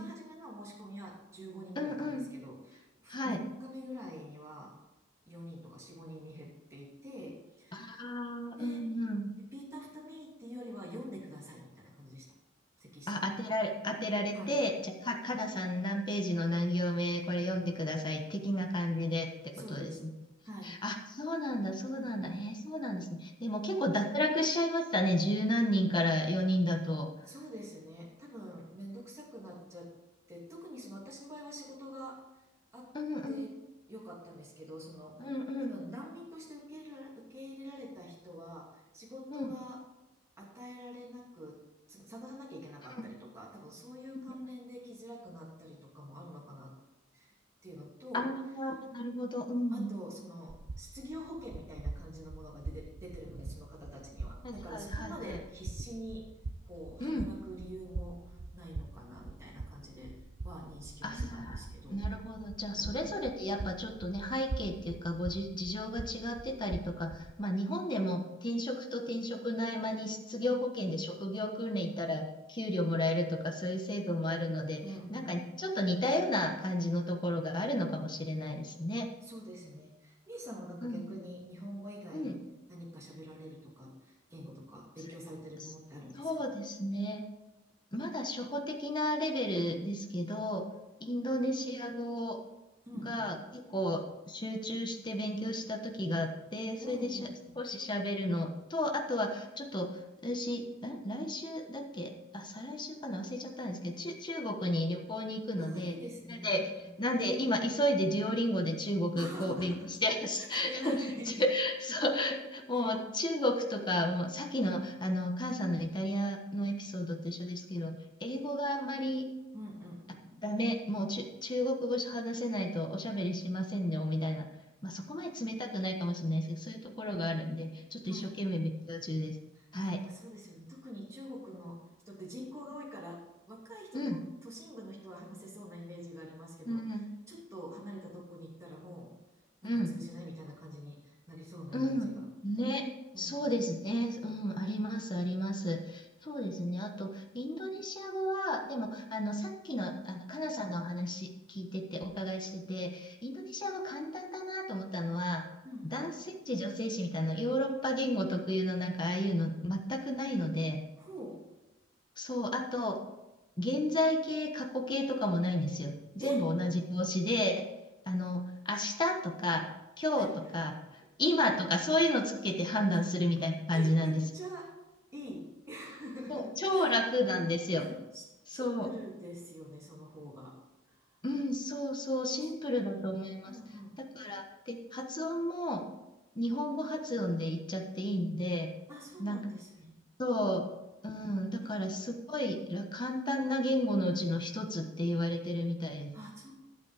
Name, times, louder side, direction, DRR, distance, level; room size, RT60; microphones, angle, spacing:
voice 1, 0.0-4.8 5.3-8.0 8.6-8.9 9.4-12.3 12.8-13.3 14.3-14.6 19.5-20.0 20.4-20.8 21.9-22.4 23.5-23.6 27.3-29.9 30.3-32.2 32.7-32.9 33.3-33.5 33.9-35.3 35.6-39.8 40.4-41.6 41.9-46.7 47.1-47.3 47.6-48.3 49.7-56.3 56.6-60.1 60.4-62.0 62.7-63.1 74.8-75.3 79.2-82.4 82.7-86.5 92.8-93.3 96.8-97.5 105.6-106.9 109.1-109.9 110.5-111.4 112.7-112.8 119.5-120.4 128.0-128.4 129.5-139.1 139.6-142.2 143.1-143.5 155.6-156.1 161.0-161.4 166.2-166.4 170.2-170.3 172.9-173.0 173.7-174.7 175.1-176.9 177.8-178.2 178.5-180.6 180.9-181.0 182.4-183.0 183.5-183.9 188.9-190.0 190.2-190.4 191.6-191.7 196.1-196.5, equal, 15° right, -4 dB, 2.8 m, -46 dB
voice 2, 1.8-2.3 3.1-3.4 7.7-9.3 13.1-20.1 20.6-27.1 32.9-33.4 35.2-35.7 39.3-39.5 43.0-43.1 44.1-44.3 48.1-49.9 54.4-55.4 57.0-57.2 61.0-61.6 61.9-74.8 75.1-79.1 80.8-81.0 82.1-82.4 86.2-87.2 87.9-90.7 91.0-92.4 93.0-97.3 97.6-99.9 100.2-106.0 106.3-106.7 107.0-109.7 110.0-111.0 111.3-117.9 118.2-119.3 120.4-124.5 124.8-129.4 129.7-130.0 133.9-134.2 136.7-137.0 139.6-139.9 141.7-142.1 142.4-142.9 143.2-155.4 155.9-156.1 156.5-160.8 162.2-163.0 163.6-167.7 168.1-169.7 170.0-170.7 171.2-174.2 176.3-177.9 178.6-178.9 181.2-183.6 184.1-185.8 186.3-188.7 189.2-189.4 190.2-190.7 191.0-196.1, left 1 dB, 25° left, 4 dB, 1.3 m, -33 dB
sound 1, 50.5-67.3, right 3 dB, 85° right, 0.8 m, -43 dB
12.0 x 8.2 x 5.1 m, 1.0 s
head